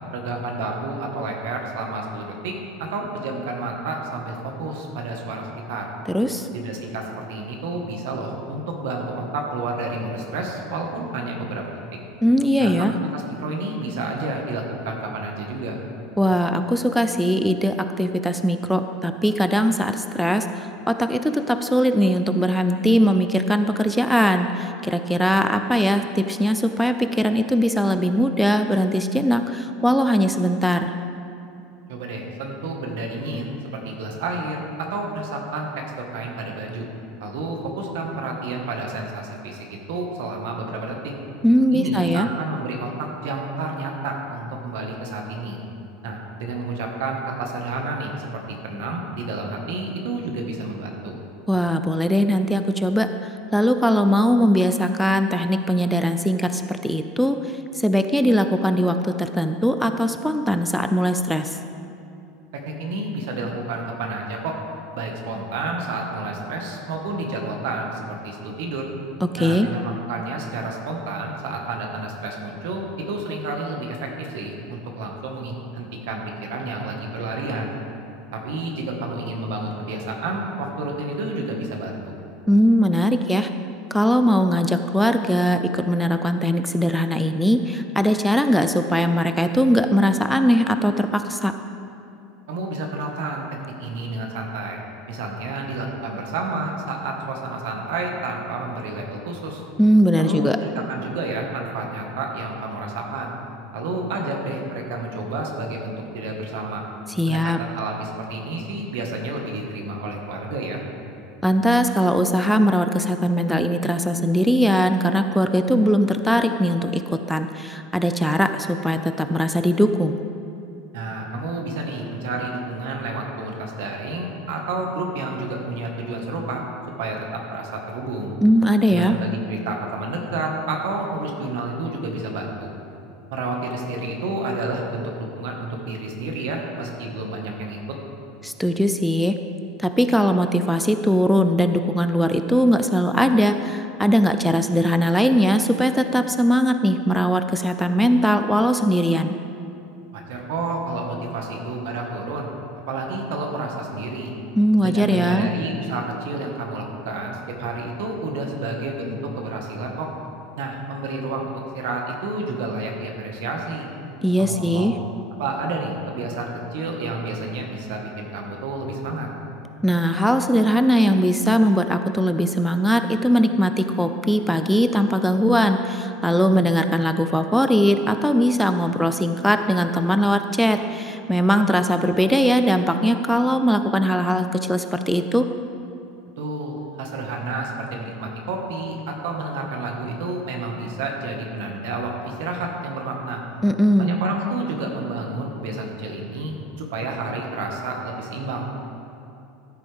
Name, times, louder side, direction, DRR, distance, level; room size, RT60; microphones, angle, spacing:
voice 1, 0.1-2.5 2.8-5.9 6.5-11.8 12.6-15.8 31.9-36.9 37.2-41.1 41.7-45.6 46.0-48.3 48.6-51.2 62.6-64.6 64.9-68.9 69.4-77.7 78.3-82.1 92.5-93.4 93.8-94.8 95.1-99.6 100.2-103.4 103.7-106.8 107.3-110.8 120.9-126.6 127.0-128.3 128.9-132.7 133.3-137.8 150.1-152.5 152.9-154.3 154.8-160.1 160.6-163.9 164.4-165.0 165.4-169.3 186.4-193.4 194.0-198.7, right 2 dB, 80° right, 2 dB, 1.5 m, -30 dB
voice 2, 6.1-6.5 12.2-12.9 16.2-30.9 41.4-42.3 51.5-61.6 69.2-69.7 82.5-83.5 83.9-91.5 99.8-100.6 107.2-107.6 111.4-120.2 128.4-129.2 138.4-139.4 139.8-149.4 154.5-155.5 164.2-164.9 169.8-185.5 193.6-194.2, equal, ahead, 7 dB, 0.4 m, -20 dB
14.0 x 8.2 x 3.5 m, 2.7 s
supercardioid pair, 140°, 0 cm